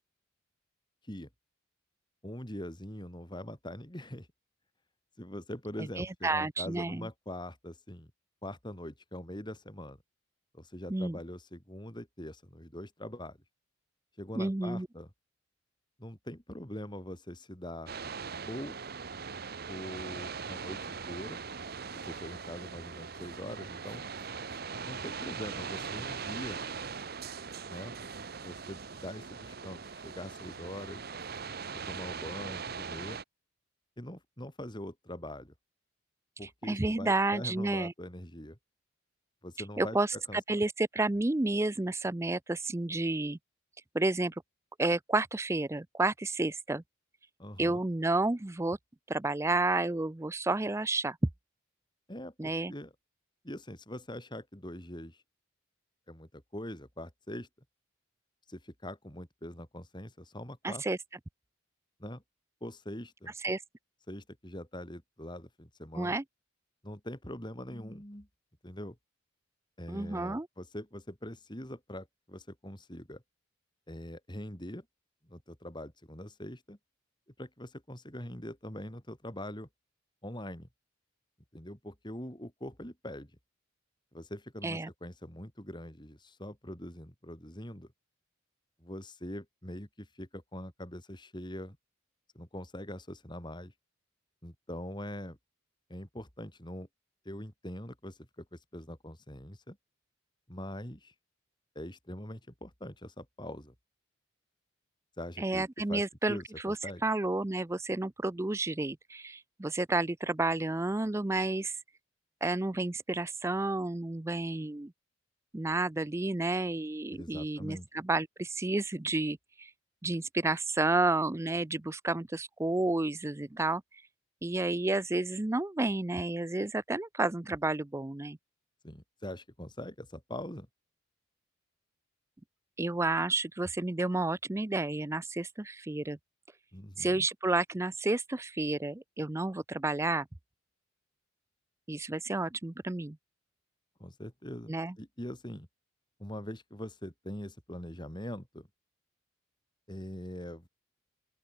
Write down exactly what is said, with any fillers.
Que um diazinho não vai matar ninguém. Se você, por É exemplo, chegar em verdade, casa né. numa quarta, assim, quarta noite, que é o meio da semana, então você já Hum. trabalhou segunda e terça nos dois trabalhos. Chegou na Uhum. quarta, não tem problema você se dar ou o a noite inteira, você chega em casa mais ou menos seis horas, então não tem problema você um dia, né, você dar esse descanso, chegar às seis horas, tomar um banho, comer, e não não fazer outro trabalho, porque É isso vai vai verdade, renovar né. a tua energia. Você não Eu vai posso ficar cansado. estabelecer pra mim mesma essa meta, assim, de por exemplo, eh, quarta-feira, quarta e sexta, Aham. eu não vou trabalhar, eu vou só relaxar. É, Né. porque e assim, se você achar que dois dias é muita coisa, quarta e sexta, você ficar com muito peso na consciência, só uma A quarta, sexta. né, ou A sexta, sexta. sexta que já tá ali do lado do fim de Não semana, é? não tem problema nenhum, Hum. entendeu. Eh, Aham. você você precisa pra que você consiga, eh, render no teu trabalho de segunda a sexta, e pra que você consiga render também no teu trabalho online, entendeu. Porque o o corpo ele pede. Se você fica numa É. sequência muito grande de só produzindo, produzindo, você meio que fica com a cabeça cheia, você não consegue raciocinar mais. Então é é importante, não eu entendo que você fica com esse peso na consciência, mas é extremamente importante essa pausa. Você acha É, que que até faz mesmo pelo sentido? que Você você consegue? falou, né, você não produz direito. Você tá ali trabalhando, mas, eh, não vem inspiração, não vem nada ali, né, e e nesse Exatamente. trabalho precisa de de inspiração, né, de buscar muitas coisas e tal, e aí às vezes não vem, né, e às vezes até não faz um trabalho bom, né. Sim. Você acha que consegue essa pausa? Eu acho que você me deu uma ótima ideia, na sexta-feira. Se eu Uhum. estipular que na sexta-feira eu não vou trabalhar isso vai ser ótimo pra mim. Com certeza. Né. E e assim, uma vez que você tem esse planejamento eh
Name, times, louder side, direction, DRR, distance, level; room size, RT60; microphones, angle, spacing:
voice 1, 2.2-4.3 5.2-8.1 8.4-10.0 10.5-13.4 14.2-15.1 16.0-17.9 18.5-18.8 19.7-21.4 22.0-24.0 24.8-26.6 27.7-27.9 28.4-31.0 31.9-33.2 34.0-35.5 36.4-38.6 39.4-40.4 47.4-47.8 52.1-52.9 53.4-55.2 56.1-57.5 58.5-60.8 62.0-62.2 62.6-63.3 64.1-66.2 66.8-68.3 68.6-69.0 69.8-73.2 73.9-74.8 75.3-76.8 77.4-79.7 80.2-80.7 81.5-83.3 84.1-87.9 88.8-91.8 92.3-93.7 94.4-95.4 95.9-96.9 97.2-99.8 100.5-101.1 101.7-103.7 105.2-107.0 117.1-117.9 128.8-130.7 136.7-137.3 144.0-145.7 146.2-148.7 149.9-150.7, left 1 dB, 20° left, 4.5 m, -43 dB
voice 2, 6.0-7.1 10.9-11.2 14.4-14.9 36.6-37.9 39.8-40.1 40.3-43.4 43.9-44.3 44.8-46.8 47.6-48.8 49.1-51.2 52.4-52.7 60.6-61.0 63.4-63.6 65.9-66.2 69.9-70.5 84.6-84.9 105.4-106.4 106.6-106.8 107.0-111.8 112.4-114.9 115.5-119.7 120.0-123.8 124.4-128.4 132.8-136.2 137.0-140.3 141.9-143.2 144.7-144.9, right 2 dB, 15° right, 0.5 m, -31 dB
sound 1, 17.9-33.2, right 5 dB, 50° right, 0.9 m, -40 dB
open air
head